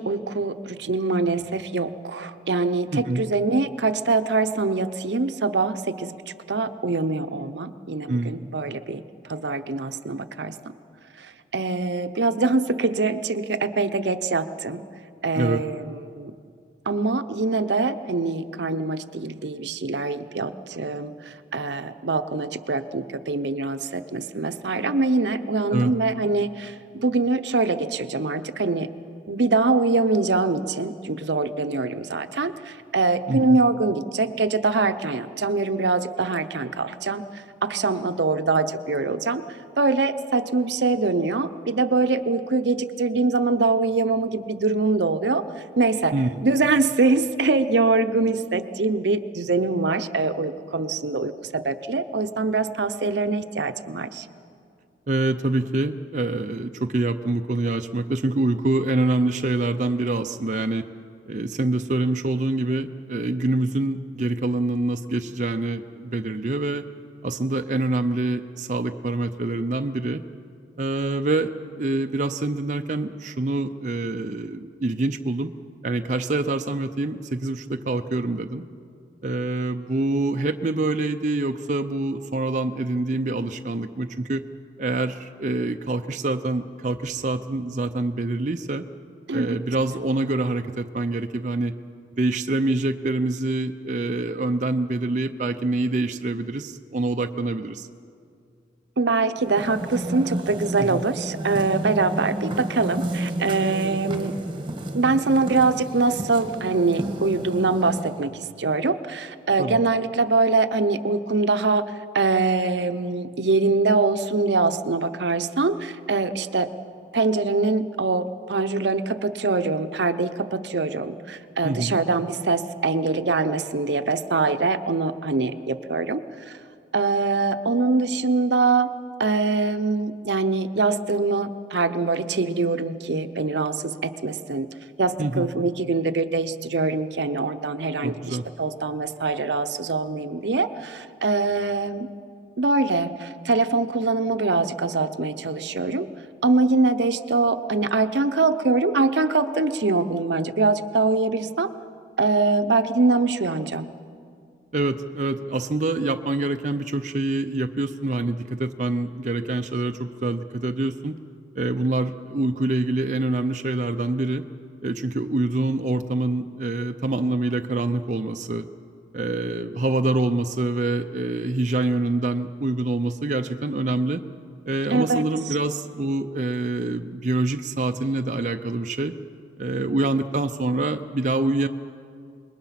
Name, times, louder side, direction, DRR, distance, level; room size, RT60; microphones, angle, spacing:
voice 1, 0.0-6.2 6.5-9.0 9.3-10.6 11.5-14.8 15.2-16.3 16.9-28.9 29.3-37.2 37.6-39.4 39.8-45.4 45.8-46.1 46.4-54.3 89.3-89.6 99.0-104.3 104.9-111.8 112.1-116.7 117.1-126.2 126.5-126.6 126.9-128.9 129.2-134.7 135.0-142.1 142.6-146.1 146.4-151.7 152.2-153.9 174.9-175.2, right 3 dB, 75° right, 11 dB, 0.8 m, -23 dB
voice 2, 2.9-3.2 8.1-8.5 15.4-15.6 25.7-25.9 33.3-33.6 46.1-46.4 55.1-60.8 61.3-66.8 67.2-70.2 70.8-75.5 75.8-78.6 79.2-84.4 84.8-88.8 89.3-91.7 92.2-97.9 100.8-101.0 109.6-109.8 121.6-122.0 135.2-135.5 138.0-138.4 154.7-161.1 161.5-164.4 164.8-168.7 169.1-174.2 174.7-179.1 179.6-181.7, right 2 dB, 45° right, 6 dB, 0.6 m, -25 dB
sound 1, 99.4-108.3, right 1 dB, 30° right, 1.4 m, -31 dB
26.5 x 21.5 x 5.8 m, 2.3 s
head